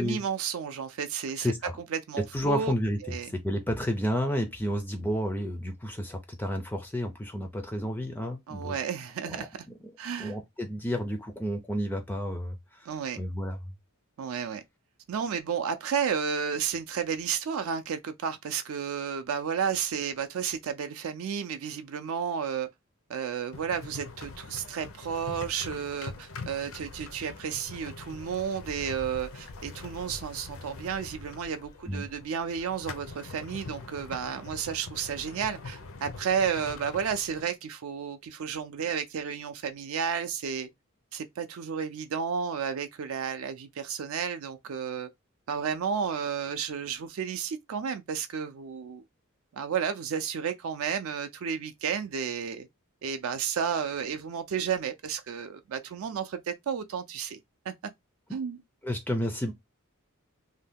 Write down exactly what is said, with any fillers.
Oui. demi-mensonge en fait, c'est C'est c'est pas ça. Il y complètement a toujours un fond faux, de vérité. mais C'est qu'elle est pas très bien et puis on se dit: «Bon allez, heu, du coup ça sert peut-être à rien de forcer, en plus on n'a pas très envie, hein?» bon, Ouais. voilà, on on va peut-être dire du coup qu'on qu'on n'y va pas, heu Ouais. heu, voilà. Ouais, ouais. Non, mais bon après, heu, c'est une très belle histoire, hein, quelque part parce que, bah, voilà, c'est bah, toi, c'est ta belle famille, mais visiblement, heu heu, voilà, vous êtes, heu, tous très proches, heu heu, tu tu tu apprécies, heu, tout le monde et heu et tout le monde s'en s'entend bien. Visiblement, il y a beaucoup de Mmh. de bienveillance dans votre famille donc heu, bah, moi ça, je trouve ça génial. Après, heu, bah, voilà, c'est vrai qu'il faut qu'il faut jongler avec les réunions familiales, c'est c'est pas toujours évident, heu, avec, heu, la la vie personnelle donc heu, enfin vraiment, heu, je je vous félicite quand même parce que vous bah, voilà, vous assurez quand même, heu, tous les week-ends et et bah, ça, heu et vous mentez jamais parce que, bah, tout le monde n'en ferait peut-être pas autant, tu sais? Mmh. Bah, je te remercie.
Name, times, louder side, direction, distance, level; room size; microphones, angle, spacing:
voice 1, 0.0-1.5 1.9-2.7 3.0-3.3 8.5-9.6 10.0-10.3 12.9-13.2 14.2-14.6 15.1-22.7 23.1-40.7 41.1-45.1 45.5-49.0 49.5-52.7 53.0-57.4 57.7-57.8 58.3-58.6, right 7 dB, 65° right, 0.4 m, -32 dB
voice 2, 1.4-1.8 2.3-8.8 9.2-9.5 10.2-12.9 13.2-13.6 31.9-32.1 58.8-59.5, equal, 10° left, 0.4 m, -31 dB
sound 1, 23.5-37.4, left 3 dB, 65° left, 0.5 m, -43 dB
2.7 x 2.2 x 3.4 m
head